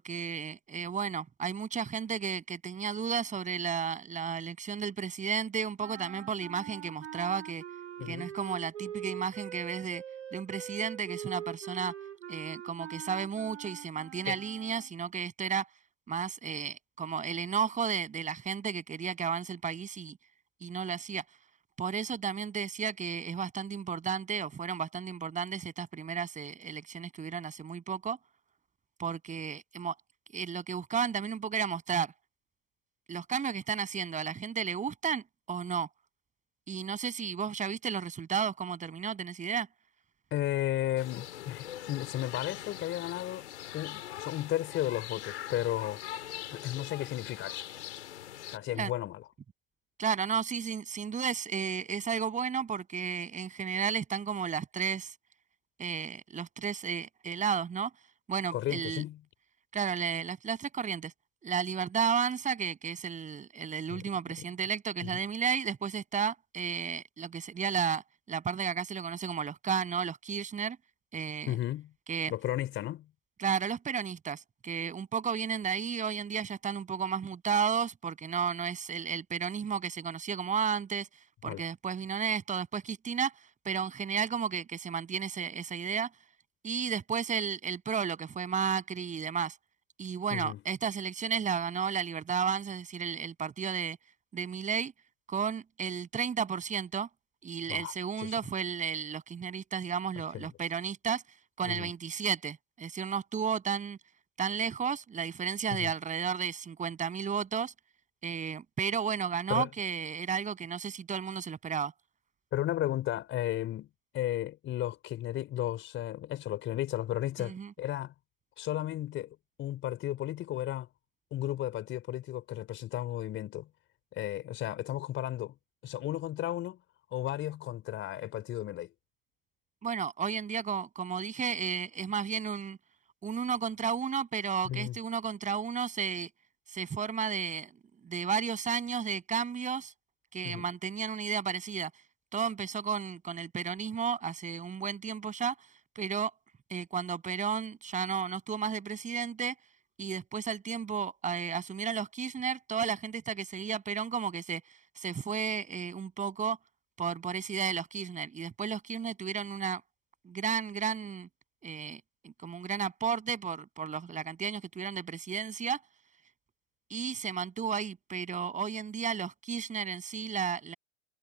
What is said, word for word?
que, eh, bueno, hay mucha gente que, que tenía dudas sobre la, la elección del presidente, un poco también por la imagen que mostraba, que, que no es como la típica imagen que ves de, de un presidente, que es una persona eh, como que sabe mucho y se mantiene a línea, sino que esto era más eh, como el enojo de, de la gente que quería que avance el país y, y no lo hacía. Por eso también te decía que es bastante importante, o fueron bastante importantes estas primeras eh, elecciones que hubieron hace muy poco, porque eh, lo que buscaban también un poco era mostrar los cambios que están haciendo, ¿a la gente le gustan o no? Y no sé si vos ya viste los resultados, cómo terminó, ¿tenés idea? Eh, se me parece que había ganado un, un tercio de los votos, pero no sé qué significa eso. O sea, si es claro. bueno o malo. Claro, no, sí, sin, sin duda es, eh, es algo bueno porque en general están como las tres, eh, los tres eh, lados, ¿no? Bueno, corrientes, el, ¿sí? Claro, le, las, las tres corrientes. La Libertad Avanza, que, que es el, el, el último presidente electo, que es la de Milei. Después está eh, lo que sería la, la parte que acá se lo conoce como los K, ¿no? Los Kirchner. Eh, uh-huh. que, los peronistas, ¿no? Claro, los peronistas, que un poco vienen de ahí, hoy en día ya están un poco más mutados, porque no, no es el, el peronismo que se conocía como antes, porque vale. después vino Néstor, después Cristina, pero en general como que, que se mantiene ese, esa idea. Y después el, el PRO, lo que fue Macri y demás. Y bueno, uh-huh. estas elecciones la ganó la Libertad Avanza, es decir, el, el partido de, de Milei, con el treinta por ciento, y el, oh, el segundo sí, sí. fue el, el, los kirchneristas, digamos, lo, los peronistas, con uh-huh. el veintisiete. Es decir, no estuvo tan, tan lejos, la diferencia es uh-huh. de alrededor de cincuenta mil votos, eh, pero bueno, ganó, pero, que era algo que no sé si todo el mundo se lo esperaba. Pero una pregunta, eh... Eh, los kirchneri- los, eh, eso, los kirchneristas, los peronistas, uh-huh. ¿era solamente un partido político o era un grupo de partidos políticos que representaban un movimiento? Eh, o sea, ¿estamos comparando o sea, uno contra uno o varios contra el partido de Milei? Bueno, hoy en día, como, como dije, eh, es más bien un, un uno contra uno, pero que uh-huh. este uno contra uno se, se forma de, de varios años de cambios que uh-huh. mantenían una idea parecida. Todo empezó con, con el peronismo hace un buen tiempo ya, pero eh, cuando Perón ya no, no estuvo más de presidente y después al tiempo eh, asumieron los Kirchner, toda la gente esta que seguía a Perón como que se, se fue eh, un poco por, por esa idea de los Kirchner. Y después los Kirchner tuvieron una gran, gran, eh, como un gran aporte por, por los, la cantidad de años que tuvieron de presidencia y se mantuvo ahí. Pero hoy en día los Kirchner en sí, la, la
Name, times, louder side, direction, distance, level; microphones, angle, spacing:
voice 1, 0.0-7.6 8.1-10.0 10.3-11.9 12.3-15.7 16.1-20.2 20.6-21.2 21.8-28.2 29.0-29.9 30.3-32.1 33.1-35.9 36.7-39.7 48.7-48.9 50.0-55.1 55.8-57.9 58.3-59.0 59.7-61.1 61.4-68.0 68.3-70.8 71.1-71.6 72.1-72.3 73.4-81.1 81.4-83.3 83.7-86.1 86.6-89.5 90.0-94.0 94.3-94.9 95.3-97.1 97.4-101.2 101.6-104.0 104.4-107.7 108.2-111.9 117.4-117.7 129.8-132.8 133.2-136.3 136.7-137.7 138.0-139.9 140.3-141.9 142.3-145.5 146.0-146.3 146.7-149.5 150.0-154.6 155.0-156.6 157.0-159.8 160.3-161.3 161.6-165.8 166.9-170.7, right 7 dB, 20° right, 7.2 m, -33 dB
sound 1, 5.8-15.0, right 10 dB, 80° right, 3.4 m, -43 dB
voice 2, 8.0-8.3 14.2-14.4 40.3-43.5 43.7-46.0 46.5-47.6 48.5-49.2 58.5-59.2 63.9-64.0 64.4-64.5 65.0-65.2 71.5-71.9 72.3-73.1 81.4-81.6 90.3-90.6 97.7-98.3 100.3-100.5 101.6-101.9 105.7-105.9 109.5-109.7 112.5-113.9 114.1-118.1 118.6-120.9 121.3-123.7 124.1-125.5 125.8-126.8 127.1-128.9 134.6-135.0 140.4-140.7, left 13 dB, 35° left, 4.4 m, -34 dB
sound 2, 41.0-48.6, left 12 dB, 75° left, 4.5 m, -42 dB
hypercardioid pair, 105°, 34 cm